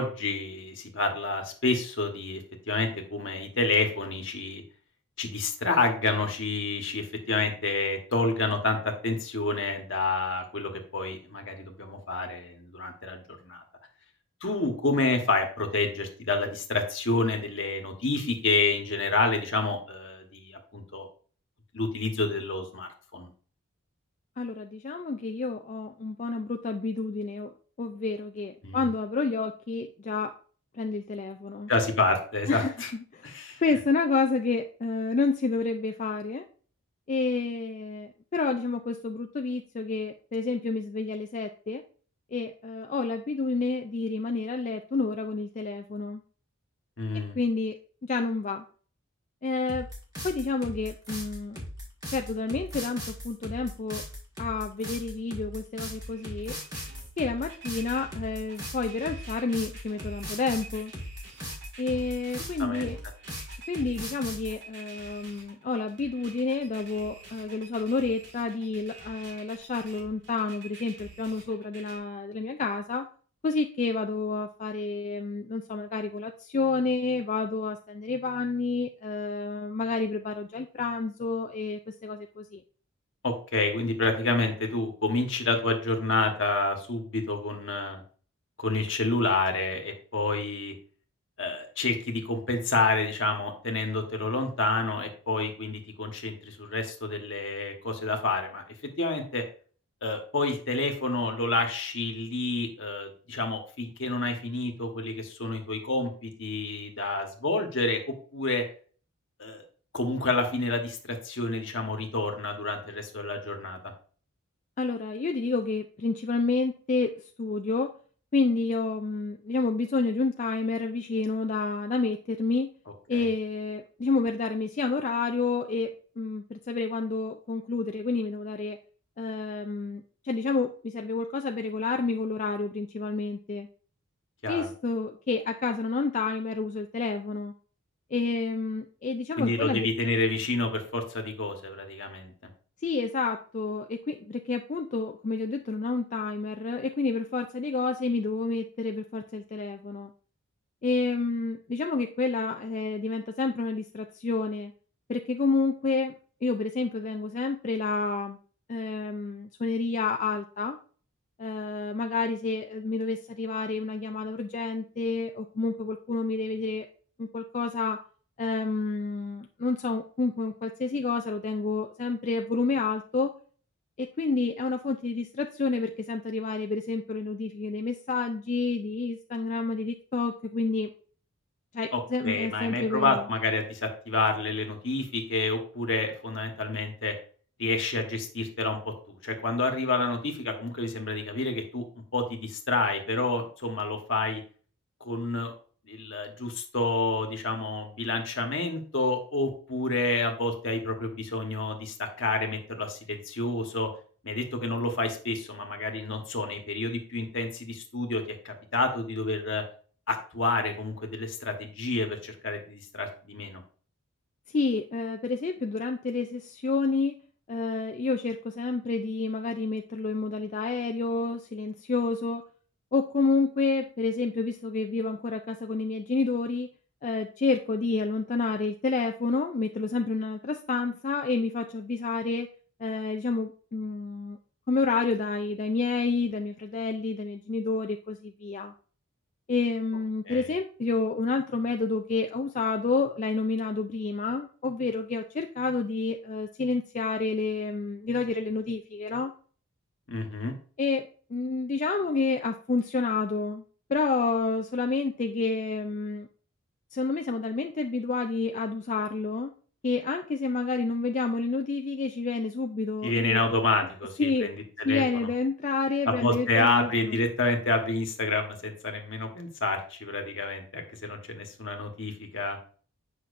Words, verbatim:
Oggi si parla spesso di effettivamente come i telefoni ci ci distraggano, ci ci effettivamente tolgano tanta attenzione da quello che poi magari dobbiamo fare durante la giornata. Tu come fai a proteggerti dalla distrazione delle notifiche, in generale diciamo, uhm, di appunto l'utilizzo dello smartphone? Allora, diciamo che io ho un po' una brutta abitudine, o ovvero che Mh. quando apro gli occhi già prendo il telefono. Già si parte, esatto. Questa è una cosa che, uhm, non si dovrebbe fare, ehm, però diciamo ho questo brutto vizio che, per esempio, mi sveglio alle sette e, uhm, ho l'abitudine di rimanere a letto un ora con il telefono e Mh. quindi già non va. Ehm, poi diciamo che, mhmm, perdo talmente tanto appunto tempo a vedere i video, queste cose così, che la mattina, ehm, poi per alzarmi ci metto tanto tempo. E quindi Giustamente. quindi diciamo che, ehm, ho l'abitudine dopo, ehm, che l'ho usato un oretta di l ehm, lasciarlo lontano, per esempio al piano sopra della della mia casa, così che vado a fare, mhmm, non so, magari colazione, vado a stendere i panni, ehm, magari preparo già il pranzo e queste cose così. Okay, quindi praticamente tu cominci la tua giornata subito con con il cellulare e poi, ehm, cerchi di compensare diciamo tenendotelo lontano e poi quindi ti concentri sul resto delle cose da fare. Ma effettivamente, ehm, poi il telefono lo lasci lì, ehm, diciamo finché non hai finito quelli che sono i tuoi compiti da svolgere, oppure Ehm, comunque alla fine la distrazione, diciamo, ritorna durante il resto della giornata. Allora, io ti dico che principalmente studio, quindi ho, mhmm, diciamo ho bisogno di un timer vicino da da mettermi, Okay. ehm, diciamo per darmi sia un orario e, mhmm, per sapere quando concludere. Quindi mi devo dare ehm, cioè diciamo mi serve qualcosa per regolarmi con l'orario principalmente. Chiaro. Visto che a casa non ho un timer, uso il telefono. Ehm, e diciamo che Quindi lo quella devi tenere vicino per forza di cose praticamente. Sì, esatto. E qui perché appunto, come ti ho detto, non ha un timer e quindi per forza di cose mi dovevo mettere per forza il telefono. Ehm, diciamo che quella, ehm, diventa sempre una distrazione, perché comunque io per esempio tengo sempre la, ehm, suoneria alta, ehm, magari se, ehm, mi dovesse arrivare una chiamata urgente o comunque qualcuno mi deve dire un qualcosa, ehm, non so, comunque un qualsiasi cosa lo tengo sempre a volume alto e quindi è una fonte di distrazione perché sento arrivare per esempio le notifiche dei messaggi, di Instagram, di TikTok, quindi cioè sem Okay, è ma hai mai sempre provato quello. magari a disattivarle le notifiche, oppure fondamentalmente riesci a gestirtela un po' tu? Cioè quando arriva la notifica comunque mi sembra di capire che tu un po' ti distrai, però insomma lo fai con il giusto, diciamo, bilanciamento, oppure a volte hai proprio bisogno di staccare, metterlo a silenzioso? Mi hai detto che non lo fai spesso, ma magari, non so, nei periodi più intensi di studio ti è capitato di dover attuare comunque delle strategie per cercare di distrarti di meno? Sì, ehm, per esempio durante le sessioni, ehm, io cerco sempre di magari metterlo in modalità aereo, silenzioso o comunque, per esempio, visto che vivo ancora a casa con i miei genitori, ehm, cerco di allontanare il telefono, metterlo sempre in un'altra stanza e mi faccio avvisare, ehm, diciamo, mhmm, come orario dai dai miei, dai miei fratelli, dai miei genitori e così via. Ehm, per Okay. esempio un altro metodo che ho usato, l'hai nominato prima, ovvero che ho cercato di, ehm, silenziare le mhmm, di togliere le notifiche, no, Mh-mh. e, mhmm, diciamo che ha funzionato, però solamente che, mhmm, secondo me siamo talmente abituati ad usarlo, che anche se magari non vediamo le notifiche ci viene Ti subito viene in di automatico, sì, sì, prendi il ci viene da telefono. entrare, A prendere il volte apri e telefono. direttamente apri Instagram senza nemmeno pensarci praticamente, anche se non c'è nessuna notifica.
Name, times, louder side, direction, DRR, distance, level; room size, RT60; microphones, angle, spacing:
voice 1, 0.0-4.6 5.2-13.6 14.4-21.1 21.7-23.3 28.6-28.9 31.7-32.9 33.2-33.6 47.0-47.4 62.6-62.9 83.2-88.0 88.6-90.7 91.4-98.6 99.0-99.4 100.0-108.0 108.3-108.6 109.4-109.6 109.9-113.8 123.1-123.3 134.4-134.7 139.4-142.3 181.9-187.1 187.6-194.4 195.0-195.5 195.8-203.9 204.2-209.6 210.1-213.6 240.2-240.5 250.1-250.5 263.0-265.3 266.1-272.6, left 3 dB, 60° left, 4 dB, 1.2 m, -29 dB
voice 2, 24.4-30.3 30.7-31.7 32.5-32.7 33.1-33.3 33.6-36.4 37.1-41.8 42.3-46.2 47.4-48.6 49.4-49.9 50.2-51.6 52.1-54.0 54.4-56.6 57.2-60.9 61.8-63.0 63.7-73.1 73.4-82.6 114.8-117.9 118.3-122.7 123.1-128.8 129.2-133.7 134.5-137.5 138.1-139.9 142.8-150.1 150.8-154.7 155.1-156.2 156.4-158.4 158.7-160.8 161.4-166.9 167.2-168.0 168.4-173.3 174.0-180.9 181.7-183.2 214.5-217.2 217.5-222.4 222.9-226.7 227.0-232.5 232.8-234.4 234.7-238.7 239.5-249.3 250.8-253.6 253.9-256.3 256.9-259.5 259.8-263.4 264.2-264.5 264.8-267.2, left 4 dB, 35° left, 5 dB, 0.3 m, -29 dB
sound 1, 49.7-64.6, equal, 20° right, 1.8 m, -38 dB
sound 2, 56.0-72.0, right 3 dB, 55° right, 2.0 m, -48 dB
8.3 x 5.8 x 2.5 m, 0.42 s
head